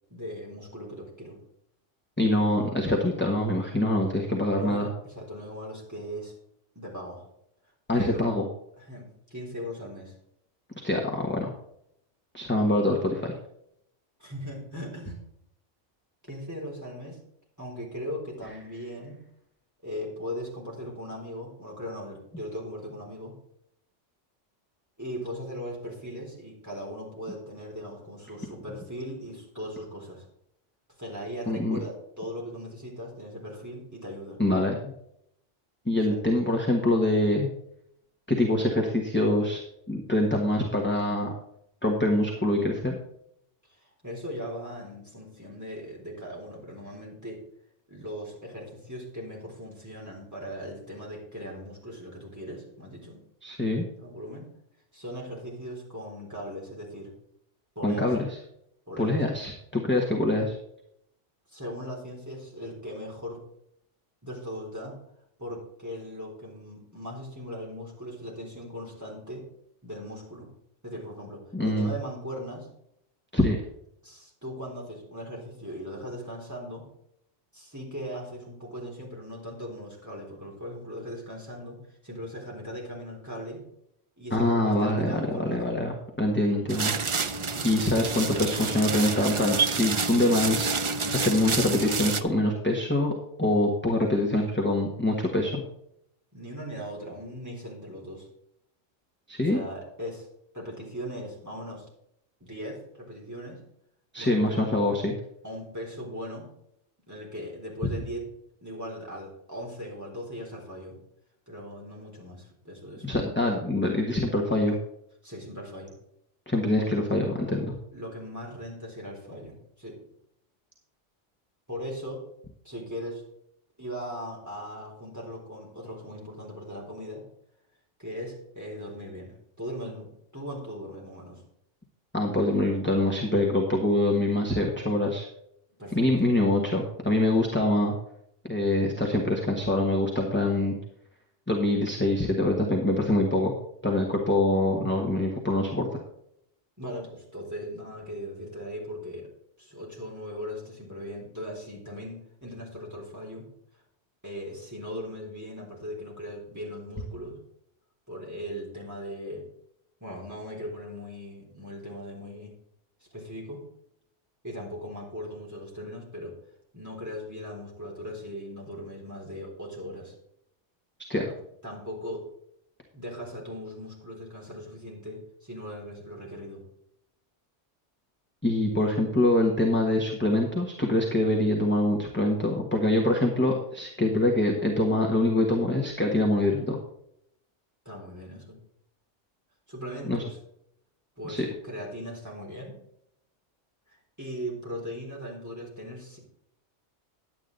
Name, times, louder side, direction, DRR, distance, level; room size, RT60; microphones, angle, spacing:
voice 1, 0.1-1.4 4.5-6.3 6.8-7.3 7.9-8.3 8.8-10.2 14.2-15.2 16.2-17.2 17.6-19.2 19.8-23.3 25.0-30.3 31.0-34.4 36.1-36.2 43.7-47.4 47.9-53.2 54.0-54.5 54.9-57.1 57.8-58.2 58.9-59.2 59.9-60.1 61.5-63.4 64.2-65.0 65.4-69.4 69.8-70.5 70.8-72.7 74.0-76.8 77.5-81.8 82.0-83.6 84.2-85.7 96.3-98.3 99.4-100.3 100.5-101.9 102.4-103.6 104.2-104.6 105.4-106.5 107.1-108.3 108.6-111.0 111.5-113.2 115.2-115.9 117.9-119.9 121.7-122.2 122.6-123.2 123.8-127.2 128.0-131.4 135.8-136.1 146.8-149.3 149.6-153.5 154.2-157.4 158.1-159.4 160.0-162.5 163.1-163.6 164.4-166.3 166.7-170.1 171.1-171.3 171.6-172.3 172.9-176.6 187.9-188.6 189.7-190.4 191.2-192.8 194.2-196.2, equal, 15° right, -3 dB, 3.8 m, -39 dB
voice 2, 2.2-4.9 7.9-8.4 10.8-11.5 12.3-13.3 31.5-31.8 34.4-34.9 35.8-37.5 38.3-39.6 39.9-41.3 41.8-43.0 53.4-53.9 57.8-58.3 59.0-60.6 71.5-71.9 73.3-73.6 84.3-86.9 87.6-90.8 91.2-93.1 93.4-95.6 99.3-99.6 104.1-105.1 113.0-114.8 116.5-117.8 132.1-135.3 135.9-137.9 138.5-140.8 141.5-143.5 143.8-146.0 171.1-171.3 178.4-186.8 190.0-190.2 191.2-191.5, left 1 dB, 10° left, 0 dB, 1.4 m, -25 dB
sound 1, 86.7-92.2, right 4 dB, 40° right, 0.4 m, -28 dB
10.5 x 9.2 x 4.0 m, 0.75 s
omnidirectional pair, 1.2 m